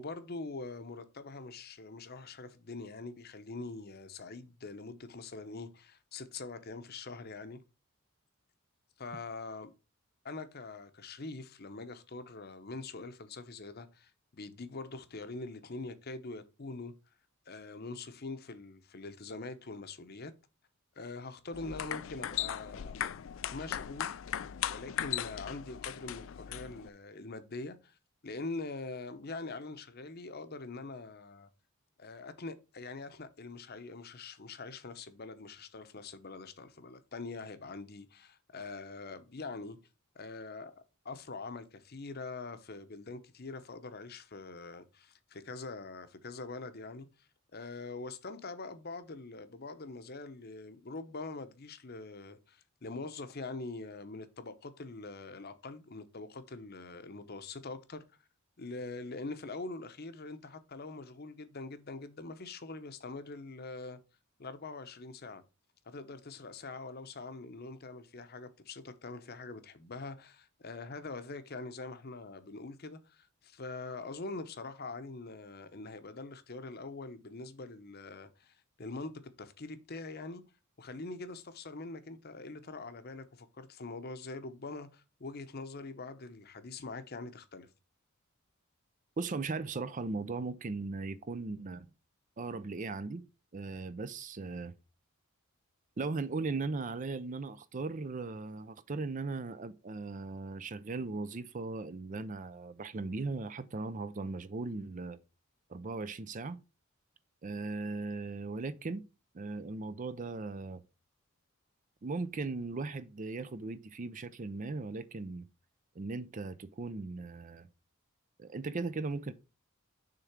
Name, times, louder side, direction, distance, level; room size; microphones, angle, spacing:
voice 1, 0.0-7.6 9.0-9.7 10.2-16.9 17.5-20.3 21.0-23.0 23.5-24.2 24.7-28.0 28.2-31.5 32.0-39.8 40.1-40.7 41.0-47.1 47.5-58.0 58.6-64.0 64.4-65.4 65.9-79.1 79.4-80.4 80.8-87.7, left 3 dB, 45° left, 0.8 m, -44 dB
sound 1, 21.5-26.9, left 10 dB, 60° left, 0.4 m, -38 dB
voice 2, 89.2-91.9 92.4-93.2 93.5-94.7 96.0-105.2 105.7-106.6 107.4-109.0 109.3-110.8 112.0-115.4 116.0-117.7 118.4-119.3, right 3 dB, 35° right, 0.5 m, -38 dB
6.6 x 3.7 x 5.9 m
head